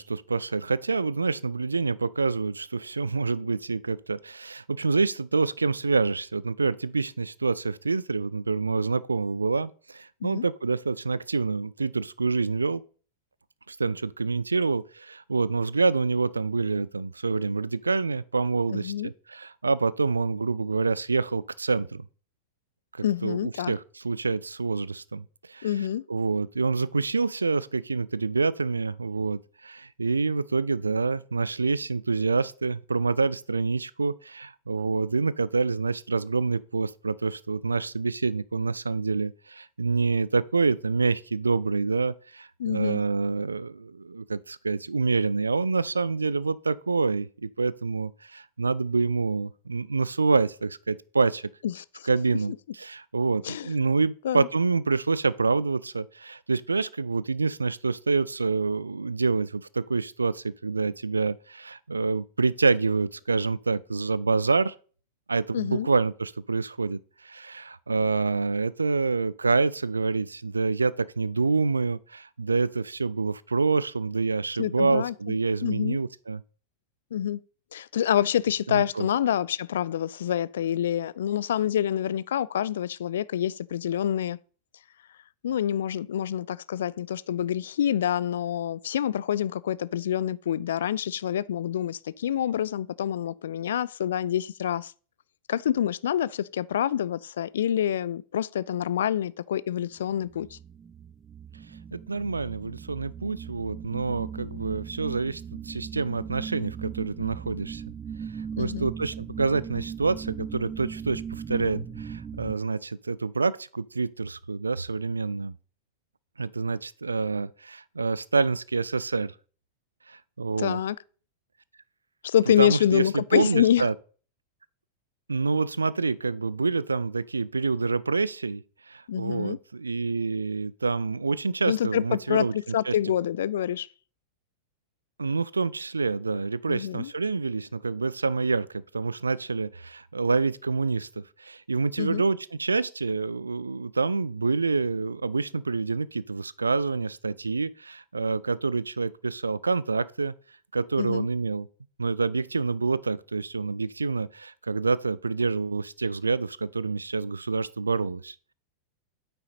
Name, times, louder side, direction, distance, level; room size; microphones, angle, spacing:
voice 1, 0.0-12.8 13.7-22.0 22.9-51.5 52.0-64.7 65.3-76.4 78.7-79.1 101.9-107.8 108.3-115.5 116.4-119.3 120.1-120.8 122.5-123.9 125.3-132.5 132.9-133.0 135.2-150.3 150.7-151.7 152.0-158.5, right 4 dB, 80° right, 0.3 m, -27 dB
voice 2, 18.7-19.1 23.0-23.7 25.6-26.0 42.6-43.0 51.6-52.1 53.4-53.7 54.2-54.5 65.5-65.9 74.6-75.3 75.6-76.0 77.1-77.4 77.7-84.4 85.4-94.9 95.5-100.6 108.6-108.9 120.6-121.0 122.2-123.9 129.1-129.6 131.7-133.9 136.7-137.1 142.0-142.2 151.0-151.3, left 10 dB, 60° left, 0.3 m, -27 dB
sound 1, 100.1-112.5, right 7 dB, 20° right, 0.5 m, -38 dB
8.8 x 5.7 x 4.1 m
figure-of-eight pair, 90°, 0 cm